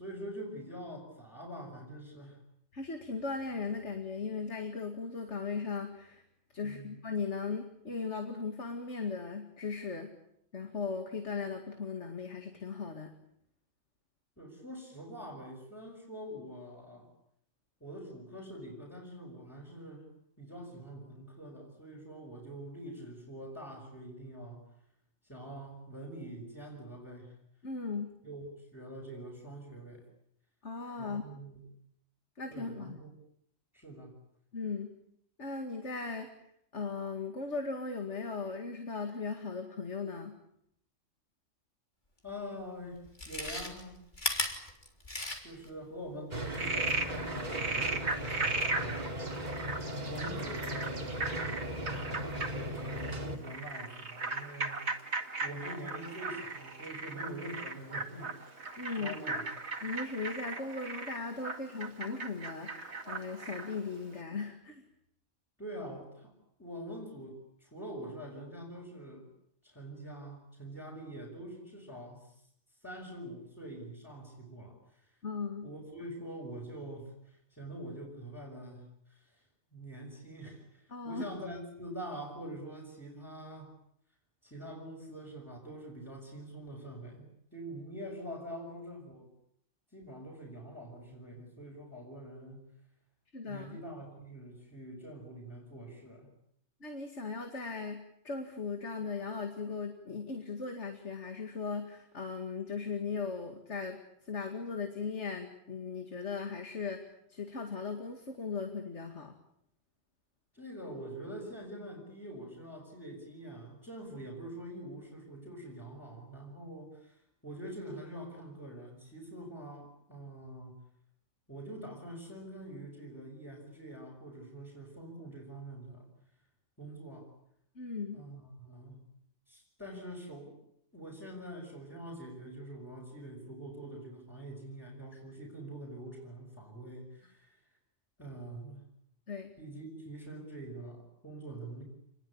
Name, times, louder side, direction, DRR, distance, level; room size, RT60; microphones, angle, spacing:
voice 1, 0.0-2.4 6.6-7.0 14.4-17.1 17.8-20.1 20.4-24.6 25.2-27.4 28.2-30.0 31.0-31.6 32.5-33.1 33.7-34.1 42.2-44.0 45.4-49.7 50.1-51.2 51.9-54.9 55.4-58.5 59.0-59.4 65.6-66.3 66.6-69.3 69.6-72.4 72.8-75.2 75.6-79.5 79.7-83.7 84.4-89.3 89.9-92.7 93.5-96.3 110.5-120.8 121.5-126.1 126.8-127.3 128.1-129.0 129.5-130.6 130.9-137.6 138.2-138.9 139.6-141.8, right 1 dB, 10° left, -4 dB, 6.0 m, -45 dB
voice 2, 2.7-6.2 6.5-10.1 10.5-13.1 27.6-28.2 30.6-31.2 32.4-33.0 34.5-35.0 35.4-36.3 36.7-40.4 58.8-59.2 59.8-64.8 75.2-75.7 80.9-81.2 93.3-93.8 96.8-104.0 104.3-109.3 127.8-128.2 139.3-139.5, left 4 dB, 65° left, 5 dB, 2.5 m, -38 dB
Chewing mastication, 42.3-42.4 43.1-45.7 46.1-46.2, left 1 dB, 40° left, 3.8 m, -36 dB
sound 1, 46.3-53.4, equal, 35° right, 2.8 m, -38 dB
Frog, 46.3-63.8, right 3 dB, 60° right, 2.5 m, -37 dB
28.5 x 21.0 x 8.7 m, 0.74 s
omnidirectional pair, 1.3 m